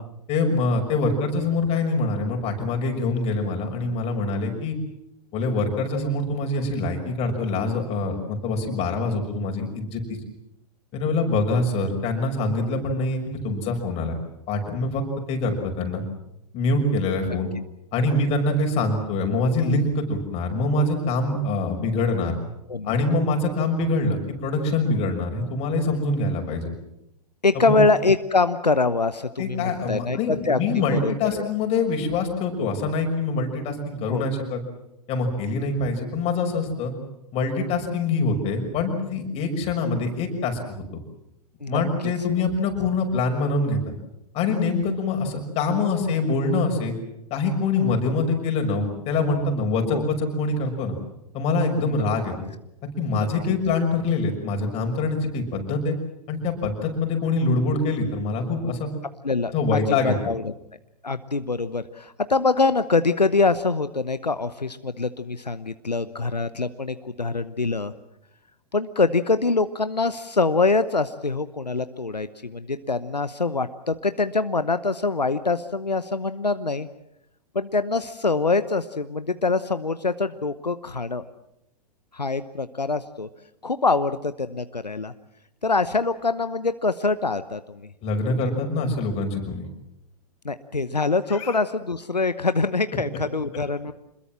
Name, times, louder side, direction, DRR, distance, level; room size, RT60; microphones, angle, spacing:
voice 1, 0.3-4.8 5.3-10.2 10.9-14.2 14.5-16.0 16.5-17.5 17.9-22.3 22.8-26.7 27.5-27.8 29.4-34.6 35.1-36.9 37.3-40.8 41.7-43.9 44.3-46.9 47.3-51.0 51.3-52.3 53.0-55.9 56.3-58.9 59.5-60.2 88.0-89.6 91.3-91.6, left 3 dB, 30° left, 3 dB, 6.2 m, -24 dB
voice 2, 27.4-30.6 30.9-31.5 34.1-34.2 41.6-42.1 49.9-50.0 53.1-53.3 59.2-60.5 61.0-67.9 68.7-76.9 77.5-81.2 82.1-83.3 83.6-85.1 85.6-87.9 90.4-93.9, left 3 dB, 90° left, 12 dB, 1.0 m, -24 dB
27.0 x 21.5 x 7.7 m, 0.83 s
figure-of-eight pair, 110°, 21 cm